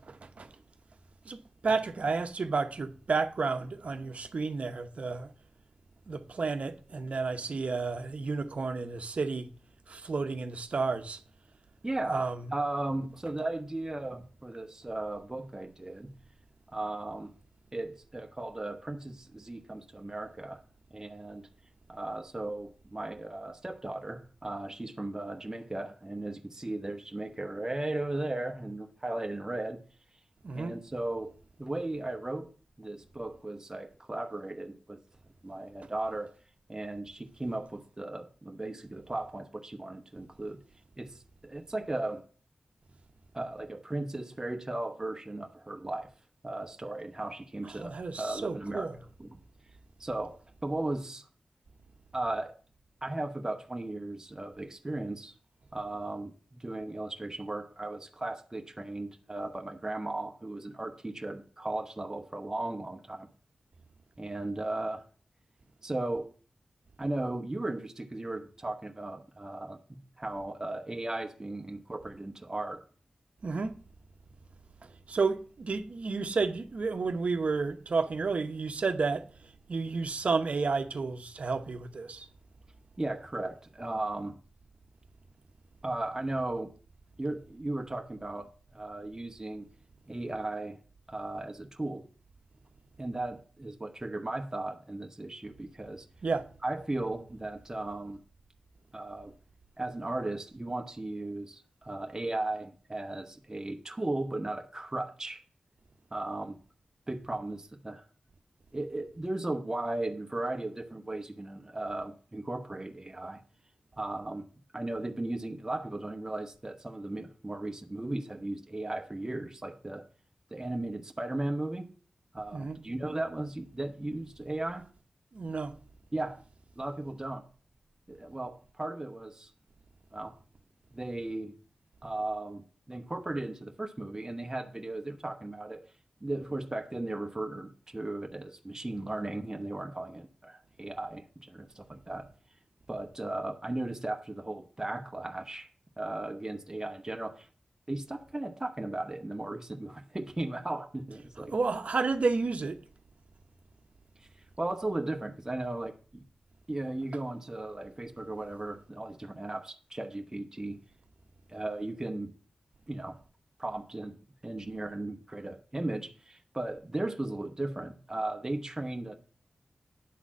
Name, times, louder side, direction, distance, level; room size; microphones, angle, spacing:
voice 1, 0.1-0.5 1.2-5.3 6.1-9.5 9.9-11.2 12.1-12.5 30.4-30.8 47.6-48.9 73.4-73.8 75.1-79.3 79.7-82.3 96.2-96.5 122.5-122.8 125.3-125.7 151.5-152.8, right 4 dB, 65° right, 0.9 m, -31 dB
voice 2, 11.8-16.1 16.7-17.3 17.7-20.6 20.9-21.5 21.9-29.8 30.5-32.5 32.8-35.0 35.4-36.3 36.7-40.6 41.0-41.1 41.4-42.2 43.3-46.1 46.4-49.4 50.0-50.4 50.6-51.3 52.1-52.6 53.0-55.3 55.7-63.3 64.2-65.0 65.8-66.3 67.0-72.8 83.0-84.3 85.8-86.7 87.2-89.7 90.1-90.8 91.1-92.0 93.0-96.1 96.6-98.2 98.9-99.3 99.8-105.4 106.1-106.6 107.1-108.0 108.7-113.4 114.0-114.5 114.7-120.1 120.5-121.9 122.3-124.9 126.1-126.4 126.8-127.4 128.1-129.5 130.1-130.4 130.9-131.5 132.0-135.9 136.2-142.3 142.9-145.7 146.0-147.5 147.9-151.6 154.6-156.2 156.7-160.8 161.5-162.3 162.9-163.2 163.6-164.2 164.4-169.1, right 2 dB, 25° right, 1.0 m, -36 dB
10.0 x 4.0 x 7.4 m
cardioid pair, 55°, 2 cm